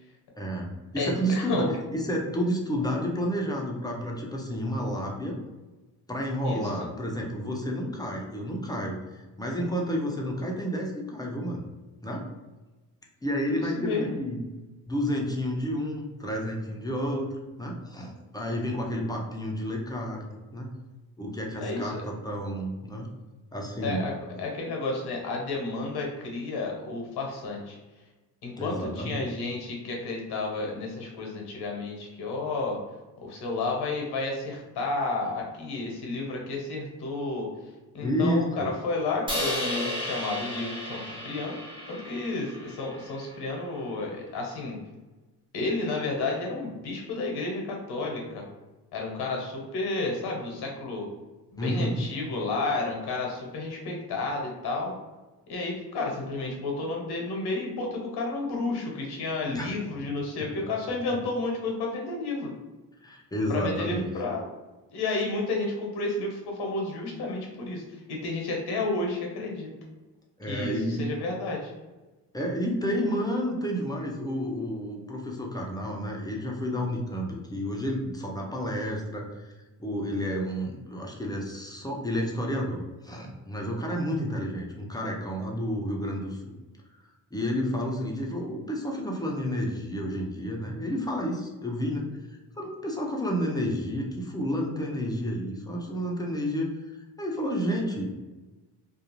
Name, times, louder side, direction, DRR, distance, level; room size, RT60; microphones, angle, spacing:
voice 1, 0.4-5.4 6.1-11.6 12.0-12.3 13.2-14.4 14.9-17.3 17.6-20.7 21.2-23.1 23.5-24.1 28.6-29.2 38.0-38.7 51.6-52.0 59.5-59.7 63.0-64.1 70.4-71.0 72.3-86.5 87.3-96.9 97.2-98.2, equal, 10° left, -1 dB, 0.6 m, -30 dB
voice 2, 1.0-1.7 6.4-6.7 13.6-14.2 21.6-22.0 23.8-24.1 24.4-27.8 28.4-32.8 33.2-37.5 37.9-41.6 41.9-44.8 45.5-48.5 48.9-51.1 51.5-54.9 55.5-62.5 63.5-64.4 64.9-69.7 70.5-71.7, left 3 dB, 70° left, 0 dB, 0.9 m, -31 dB
Crash cymbal, 39.3-43.5, left 1 dB, 10° right, 1.0 m, -34 dB
2.4 x 2.3 x 3.0 m, 1.2 s
cardioid pair, 70°, 40 cm